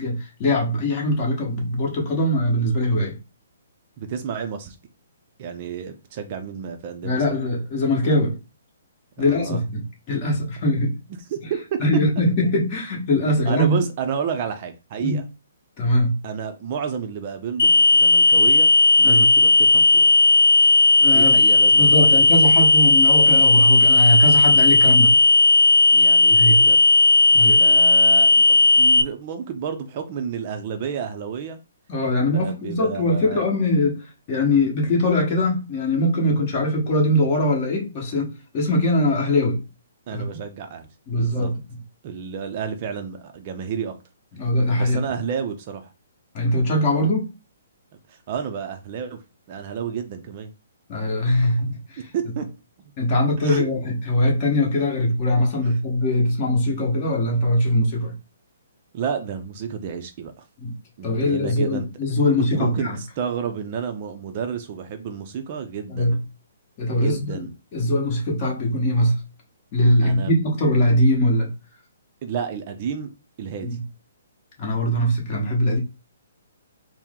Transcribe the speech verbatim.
لعب، أي حاجة متعلقة ب بكرة القدم أنا بالنسبة لي هواية. بتسمع ايه مصري؟ يعني بتشجع مين ما- في أندية لا، لأ، مصرية؟ ز زملكاوي للأسف، اه. للأسف. أيوه للأسف انا آه. بص، انا اقول لك على حاجة إمم، حقيقة. تمام، انا معظم اللي بقابلهم زملكاوية الناس دي أيوه. بتبقى بتفهم كورة. دي آآ حقيقة لازم بالضبط، الواحد يعني يبقى. كذا حد من هو ك هو هو ك كذا حد قال لي الكلام ده. يعني دي ب- حقيقة. بجد. ف أيوه. م- ممكن برضو بحكم ان الاغلبية اهلاوية. آه، يعني ما ف- بالضبط، هو الفكرة آه بيبقى. إن يعني بتلاقيه طالع كده، يعني ممكن ما يكونش عارف الكورة دي مدوّرة والّا إيه، بس اسمك إيه؟ أنا أهلاوي. انا فاهم؟ بشجع اهلي بالضبط. بالظبط. ال- الاهلي فعلا جماهيري اكتر. آه، ده ده بس حقيقة. انا اهلاوي بصراحة. أنت بتشجع برضه؟ اه انا بقى اهلاوي، انا اهلاوي جدا كمان. أيوه. أنت عندك طيب هو هوايات تانية وكده غير الكورة؟ يعني مثلًا بتحب تسمع موسيقى وكده والّا أنت ما لكش في الموسيقى؟ لا ده الموسيقى دي عشقي بقى. طب إيه انت ال هنا الذوق كده انت. الذوق انت الموسيقى ممكن بتاعك؟ تستغرب ان انا م- مدرس وبحب الموسيقى جدا. أيوه. طب إيه الذوق جدا. الذوق الموسيقي بتاعك بيكون إيه مثلًا؟ انا للجديد أكتر والّا قديم والّا؟ لا القديم الهادي. أنا برضه نفس الكلام، باحب القديم.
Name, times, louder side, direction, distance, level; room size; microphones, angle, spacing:
voice 1, 0.0-3.1 7.0-8.3 9.2-11.0 11.8-13.8 15.0-15.2 15.8-16.2 19.0-19.3 21.0-21.4 21.8-25.1 26.3-26.6 27.3-27.6 31.9-39.6 40.1-40.2 41.1-41.6 44.3-45.0 46.3-47.3 50.9-52.0 53.0-58.1 60.6-60.7 61.0-63.0 65.9-66.2 66.8-67.5 67.7-69.2 69.7-71.5 73.6-73.8 74.6-75.8, left 1 dB, 30° left, 1.3 m, -21 dB
voice 2, 4.0-4.8 5.4-7.4 9.2-9.6 11.1-11.8 13.5-15.2 16.2-18.7 19.0-20.1 21.1-22.4 25.9-26.8 27.6-28.4 28.7-31.6 32.3-33.4 40.1-41.5 42.0-44.0 44.7-45.9 48.1-49.2 49.5-50.5 52.0-52.5 53.4-53.7 55.6-55.7 58.9-60.4 61.0-61.9 62.4-66.2 67.0-67.5 70.0-70.4 72.2-73.1 73.4-73.7, right 7 dB, 35° right, 0.5 m, -31 dB
sound 1, 17.6-29.0, left 2 dB, 50° left, 0.6 m, -15 dB
4.4 x 2.0 x 3.6 m
hypercardioid pair, 160°, 0 cm